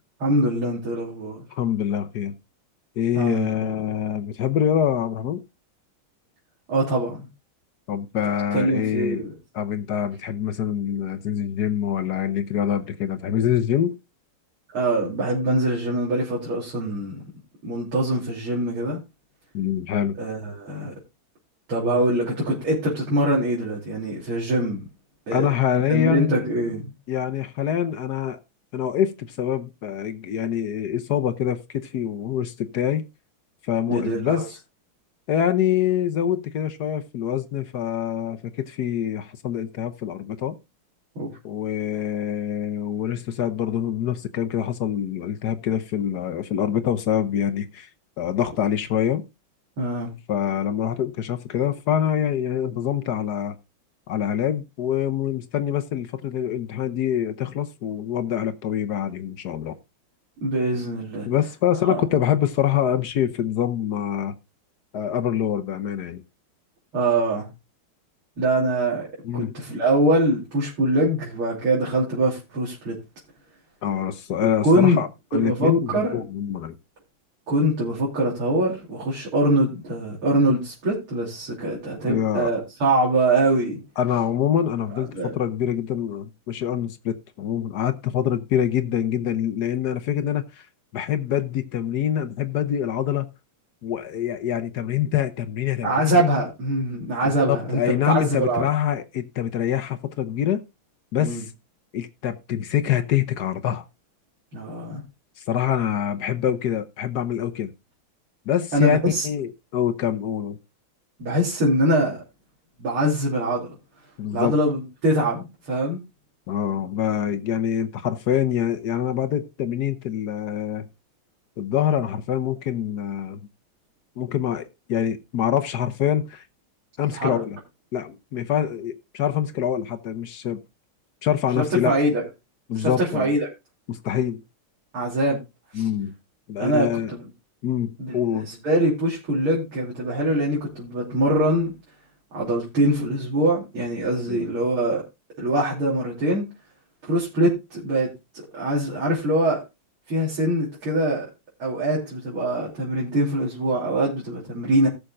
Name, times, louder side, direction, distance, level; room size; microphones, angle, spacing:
voice 1, 0.2-1.4 3.2-3.7 6.7-7.3 8.5-9.3 14.7-17.1 17.6-19.0 20.2-20.9 21.7-24.8 25.3-25.5 25.9-26.9 33.9-34.4 41.2-41.3 49.8-50.1 60.4-61.3 61.8-62.0 66.9-67.5 68.4-69.1 69.3-73.0 74.6-75.0 75.3-76.2 77.5-83.8 85.1-85.3 95.8-98.7 101.2-101.4 104.5-105.0 108.7-109.3 111.2-112.2 112.8-113.8 114.3-116.0 127.1-127.4 131.5-132.2 132.8-133.5 134.9-135.4 135.7-135.8 136.6-137.3 138.0-141.7 142.3-145.0 145.4-146.4 147.0-148.1 148.5-149.6 150.1-151.3 151.6-154.9, right 1 dB, 90° right, 3.9 m, -23 dB
voice 2, 1.6-2.3 3.0-5.4 7.9-9.3 9.5-13.9 19.5-20.2 25.3-26.4 27.1-28.4 28.7-33.1 33.6-34.4 35.3-40.5 41.4-47.9 48.2-49.2 50.3-53.6 54.1-59.8 61.2-64.3 64.9-66.2 69.2-69.5 73.8-76.8 82.1-82.5 84.0-90.6 90.9-93.3 93.8-96.1 97.5-100.6 101.1-101.5 101.9-103.8 105.4-107.7 108.5-109.0 109.2-110.6 114.2-114.5 116.5-120.9 121.6-123.4 124.2-126.4 127.0-127.6 127.9-130.6 131.2-131.9 132.7-133.3 133.9-134.4 135.7-136.1 136.5-137.1 137.6-138.5 144.3-144.4, left 10 dB, 65° left, 1.1 m, -25 dB
18.5 x 6.6 x 2.5 m
omnidirectional pair, 2.3 m